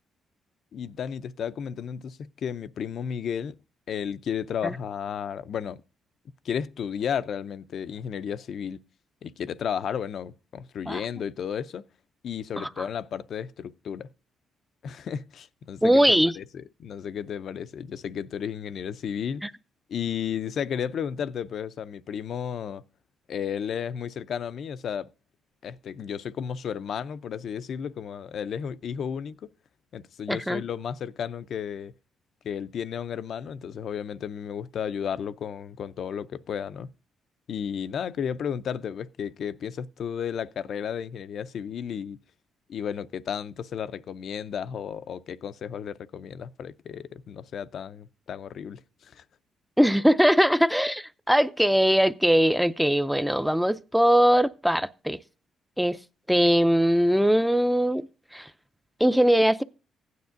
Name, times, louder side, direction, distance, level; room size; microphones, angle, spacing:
voice 1, 0.7-3.6 3.9-5.8 6.4-8.8 9.2-11.9 12.2-14.1 14.8-16.1 16.4-19.5 19.9-22.8 23.3-25.1 25.6-29.5 29.9-31.9 32.4-36.9 37.5-42.2 42.7-49.2, left 8 dB, 65° left, 0.5 m, -33 dB
voice 2, 12.6-12.9 15.8-16.3 19.4-19.5 30.3-30.6 49.8-55.2 55.8-56.0 56.3-58.1 58.3-58.5 59.0-59.6, equal, ahead, 0.5 m, -21 dB
15.5 x 9.4 x 2.6 m
cardioid pair, 90°, 0 cm